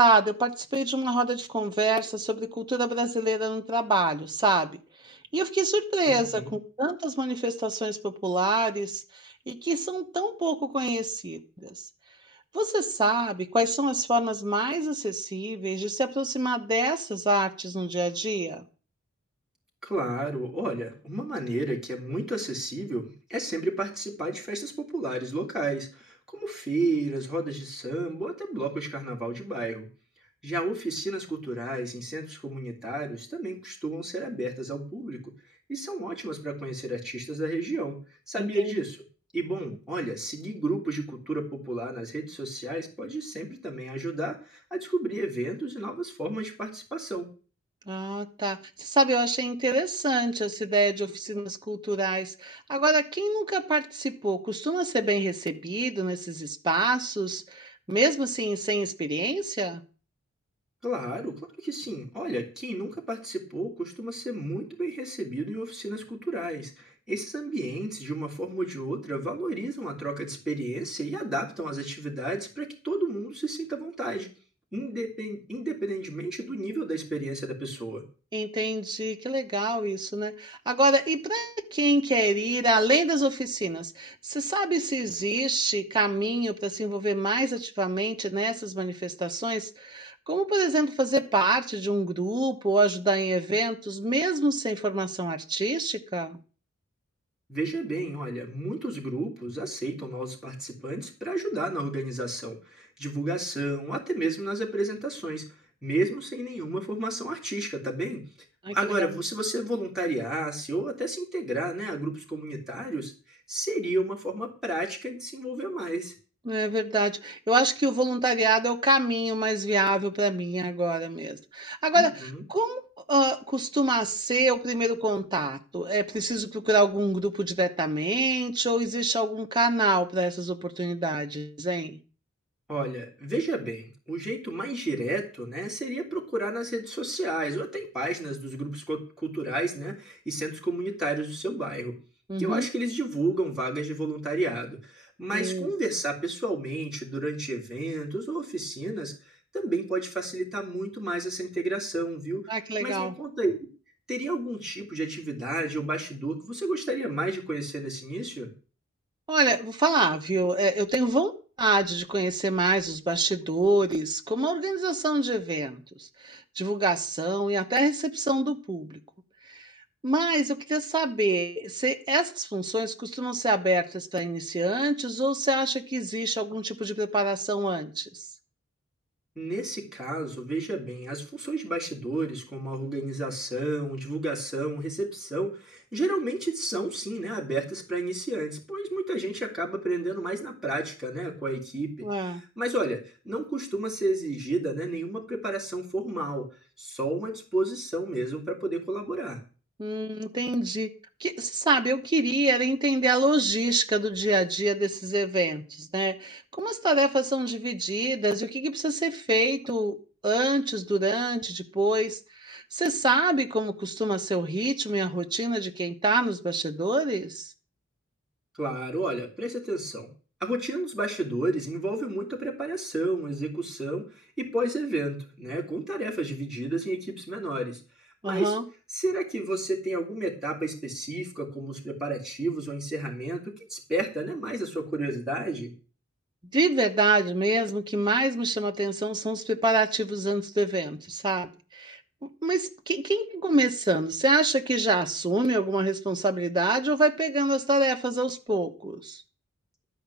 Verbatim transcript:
Eu participei de uma roda de conversa sobre cultura brasileira no trabalho, sabe? E eu fiquei surpresa com Uhum. tantas manifestações populares e que são tão pouco conhecidas. Você sabe quais são as formas mais acessíveis de se aproximar dessas artes no dia a dia? Claro, olha, uma maneira que é muito acessível é sempre participar de festas populares locais, como feiras, rodas de samba ou até blocos de carnaval de bairro. Já oficinas culturais em centros comunitários também costumam ser abertas ao público e são ótimas para conhecer artistas da região. Sabia Entendi. disso? E bom, olha, seguir grupos de cultura popular nas redes sociais pode sempre também ajudar a descobrir eventos e novas formas de participação. Ah, tá. Você sabe, eu achei interessante essa ideia de oficinas culturais. Agora, quem nunca participou, costuma ser bem recebido nesses espaços, mesmo assim sem experiência? Claro, claro que sim. Olha, quem nunca participou costuma ser muito bem recebido em oficinas culturais. Esses ambientes, de uma forma ou de outra, valorizam a troca de experiência e adaptam as atividades para que todo mundo se sinta à vontade, independ- independentemente do nível da experiência da pessoa. Entendi, que legal isso, né? Agora, e para quem quer ir além das oficinas, você sabe se existe caminho para se envolver mais ativamente nessas manifestações? Como, por exemplo, fazer parte de um grupo ou ajudar em eventos, mesmo sem formação artística? Veja bem, olha, muitos grupos aceitam novos participantes para ajudar na organização, divulgação, até mesmo nas apresentações, mesmo sem nenhuma formação artística, tá bem? Ai, que Agora, legal. vo- se você voluntariasse ou até se integrar, né, a grupos comunitários, seria uma forma prática de se envolver mais. É verdade. Eu acho que o voluntariado é o caminho mais viável para mim agora mesmo. Agora, Uhum. como, hã, costuma ser o primeiro contato? É preciso procurar algum grupo diretamente ou existe algum canal para essas oportunidades, hein? Olha, veja bem, o jeito mais direto, né, seria procurar nas redes sociais ou até em páginas dos grupos cu- culturais, né, e centros comunitários do seu bairro, que eu acho Uhum. que eles divulgam vagas de voluntariado. Mas Hum. conversar pessoalmente durante eventos ou oficinas também pode facilitar muito mais essa integração, viu? Ah, que Mas me legal. conta aí, teria algum tipo de atividade ou bastidor que você gostaria mais de conhecer nesse início? Olha, vou falar, viu, eh, eu tenho vontade de conhecer mais os bastidores, como a organização de eventos, divulgação e até a recepção do público. Mas eu queria saber se essas funções costumam ser abertas para iniciantes ou você acha que existe algum tipo de preparação antes? Nesse caso, veja bem, as funções de bastidores, como a organização, divulgação, recepção, geralmente são sim, né, abertas para iniciantes, pois muita gente acaba aprendendo mais na prática, né, com a equipe. É. Mas olha, não costuma ser exigida, né, nenhuma preparação formal, só uma disposição mesmo para poder colaborar. Hum, entendi. Que você sabe, eu queria era entender a logística do dia a dia desses eventos, né? Como as tarefas são divididas e o que que precisa ser feito antes, durante, depois. Você sabe como costuma ser o ritmo e a rotina de quem está nos bastidores? Claro, olha, preste atenção. A rotina dos bastidores envolve muita preparação, execução e pós-evento, né, com tarefas divididas em equipes menores. Mas Aham. será que você tem alguma etapa específica, como os preparativos ou encerramento, que desperta, né, mais a sua curiosidade? De verdade mesmo, o que mais me chama atenção são os preparativos antes do evento, sabe? Mas quem quem tá começando, você acha que já assume alguma responsabilidade ou vai pegando as tarefas aos poucos?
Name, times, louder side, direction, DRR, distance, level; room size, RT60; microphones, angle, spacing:
voice 1, 0.0-4.7 5.0-11.8 12.5-18.6 38.4-38.7 47.9-59.8 78.3-96.4 108.6-109.1 116.4-122.8 123.1-132.0 142.3-142.6 145.3-145.7 152.5-153.1 159.3-161.3 161.6-169.0 169.5-169.7 170.0-178.1 192.0-192.4 199.8-200.9 201.2-210.0 210.2-217.5 228.2-228.6 236.5-242.0 242.4-249.2, right 2 dB, 20° right, 5 dB, 1.1 m, -26 dB
voice 2, 6.1-6.5 19.8-29.9 30.4-35.2 35.7-38.0 38.3-39.0 39.3-47.3 60.8-74.3 74.7-78.0 97.5-105.5 105.8-108.2 108.7-113.1 113.5-116.1 121.9-122.4 132.7-141.9 142.4-149.1 149.5-152.5 152.8-153.6 154.1-158.5 179.4-193.0 193.2-196.5 196.8-199.4 218.6-220.1 220.4-224.1 224.4-227.8 228.2-228.6 228.9-235.7, right 2 dB, 5° right, -3 dB, 3.2 m, -31 dB
12.5 x 5.0 x 8.3 m, 0.36 s
head